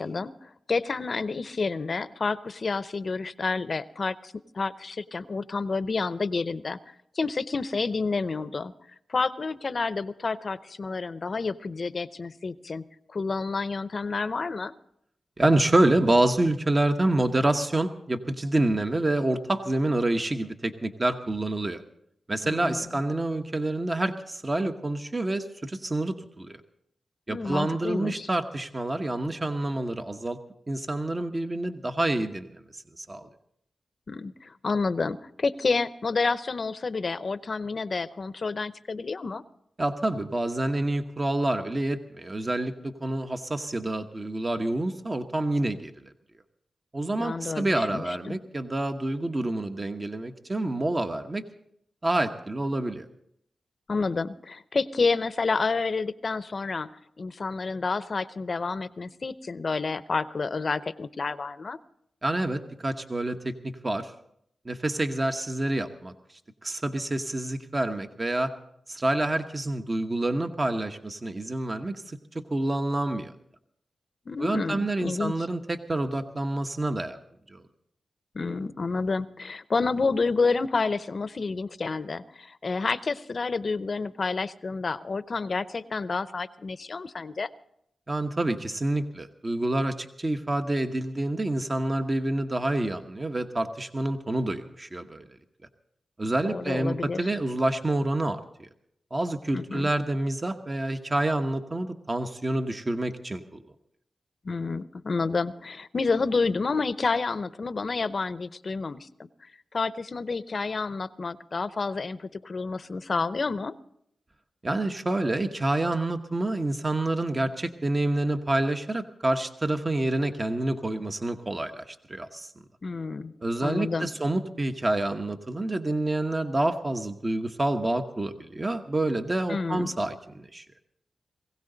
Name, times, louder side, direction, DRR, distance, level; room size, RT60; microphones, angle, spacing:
voice 1, 0.0-6.8 7.1-8.7 9.1-12.9 13.1-14.7 22.4-22.9 27.3-28.3 34.1-39.4 47.2-48.4 53.9-56.9 57.2-61.8 74.3-75.3 78.3-87.5 96.4-97.4 99.5-99.9 104.4-109.1 109.7-113.8 122.8-123.3 123.6-124.1 129.5-129.9, left 4 dB, 55° left, 14 dB, 0.7 m, -29 dB
voice 2, 15.4-21.8 22.3-26.6 27.3-30.4 30.7-33.3 39.8-46.1 46.9-51.4 52.0-53.1 62.2-64.1 64.6-68.5 68.9-72.2 72.5-73.3 74.4-77.2 77.5-77.6 88.1-95.2 96.2-98.7 99.1-103.6 114.6-122.5 123.4-130.7, right 2 dB, 30° right, 6 dB, 1.1 m, -27 dB
21.0 x 16.0 x 3.9 m, 0.73 s
cardioid pair, 55°, 0 cm